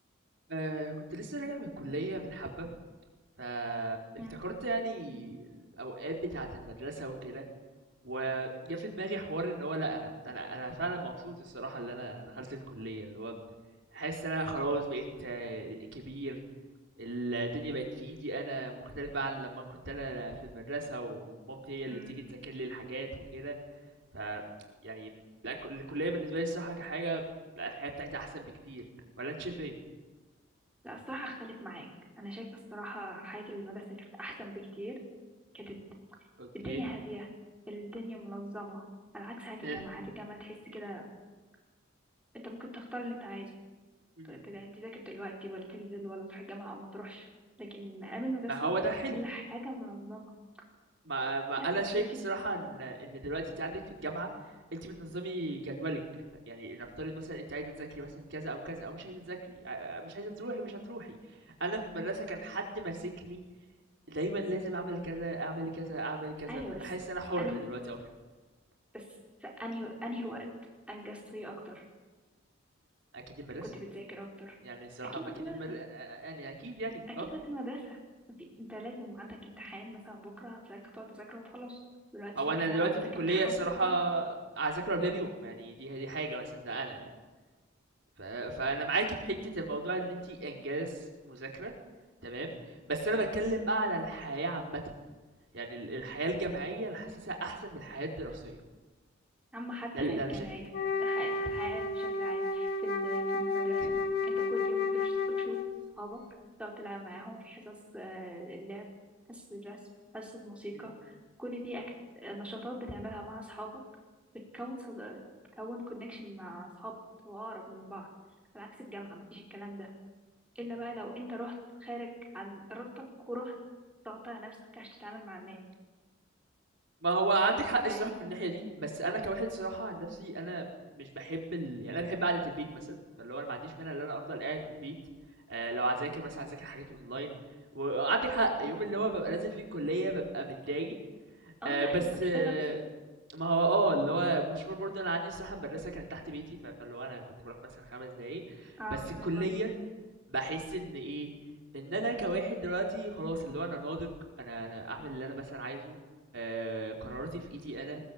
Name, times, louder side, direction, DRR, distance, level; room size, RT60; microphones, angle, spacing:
voice 1, 0.5-2.7 3.4-4.0 4.4-7.4 8.0-13.4 13.9-16.4 17.0-22.0 22.4-23.5 24.1-24.4 24.8-25.1 25.4-27.2 27.6-28.8 29.2-29.7 36.4-36.8 39.6-39.8 44.2-44.4 48.5-49.2 51.0-54.3 54.7-56.0 56.5-63.4 64.1-68.0 73.1-73.6 74.6-77.3 82.3-82.9 83.2-87.1 88.2-91.7 92.2-94.8 95.5-98.6 99.9-100.5 103.8-103.9 110.7-110.8 127.0-130.6 130.9-134.9 135.5-137.3 137.7-141.0 141.4-142.8 143.3-149.7 150.3-151.3 151.7-154.1 154.4-156.0 156.3-158.0, right 2 dB, 60° right, 0 dB, 4.7 m, -34 dB
voice 2, 21.9-22.2 30.8-31.9 32.2-35.0 35.5-35.8 36.5-37.3 37.7-38.8 39.1-41.0 42.3-43.5 44.2-47.3 47.6-48.7 49.1-50.3 51.6-52.2 66.5-66.9 67.4-67.7 68.9-69.0 69.4-70.5 70.9-71.8 73.6-74.6 75.1-75.7 77.3-78.0 78.6-81.8 82.1-82.3 82.6-83.9 99.5-100.7 101.0-103.9 104.3-105.6 106.0-106.2 106.6-108.9 109.3-109.8 110.1-111.9 112.1-113.7 114.5-115.2 115.5-116.9 117.2-118.1 118.5-119.9 120.5-121.5 121.8-123.5 124.0-125.6 127.9-128.1 141.6-142.1 142.3-142.5 148.8-149.5, equal, 5° right, -2 dB, 5.0 m, -42 dB
Wind instrument woodwind instrument, 100.7-105.9, left 3 dB, 50° left, 2.1 m, -31 dB
21.0 x 19.5 x 8.9 m, 1.2 s
head